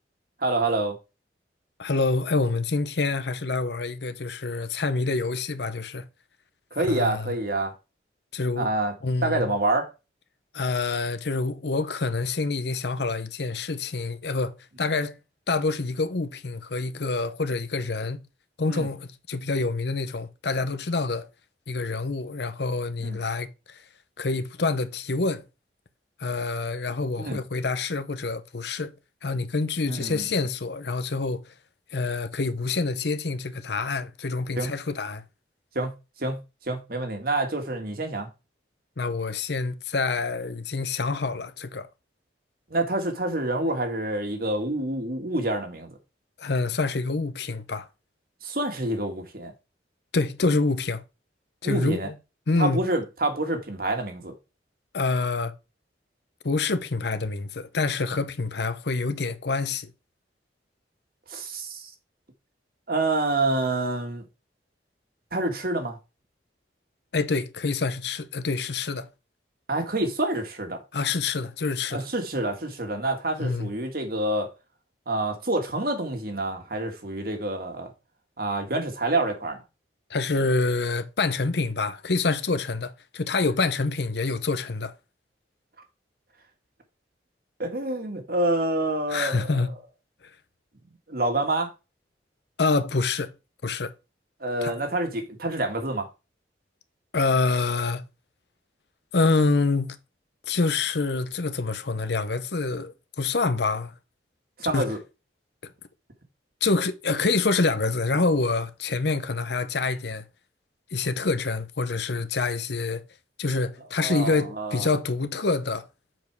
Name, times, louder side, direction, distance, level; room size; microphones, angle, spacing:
voice 1, 0.4-1.0 6.7-7.7 8.6-9.0 9.2-9.9 18.7-18.9 23.0-23.2 27.2-27.4 29.9-30.3 34.6-34.7 35.8-35.9 36.2-36.4 36.7-38.3 42.7-46.0 48.4-49.5 51.6-52.1 52.6-54.3 61.3-61.9 62.9-64.3 65.3-66.0 69.7-70.8 71.9-74.5 75.1-77.9 78.4-79.6 87.6-89.6 91.1-91.7 94.4-96.1 104.6-105.0 114.0-114.9, right 2 dB, 55° right, 1.7 m, -27 dB
voice 2, 1.8-6.0 6.9-7.3 8.3-8.7 9.0-9.5 10.5-15.2 15.5-18.2 18.6-21.3 21.7-23.8 24.2-25.4 26.2-28.9 29.2-31.4 31.9-35.2 39.0-41.9 46.4-47.9 50.1-51.0 51.6-52.1 52.5-52.8 54.9-55.5 56.4-59.9 67.1-69.1 70.9-72.0 73.4-73.7 80.1-84.9 89.1-89.7 92.6-93.3 93.6-93.9 94.6-94.7 97.1-98.0 99.1-100.0 100.5-103.9 104.6-104.9 106.6-110.2 110.9-113.0 113.4-115.8, left 3 dB, 65° left, 0.7 m, -26 dB
7.6 x 4.9 x 4.6 m
head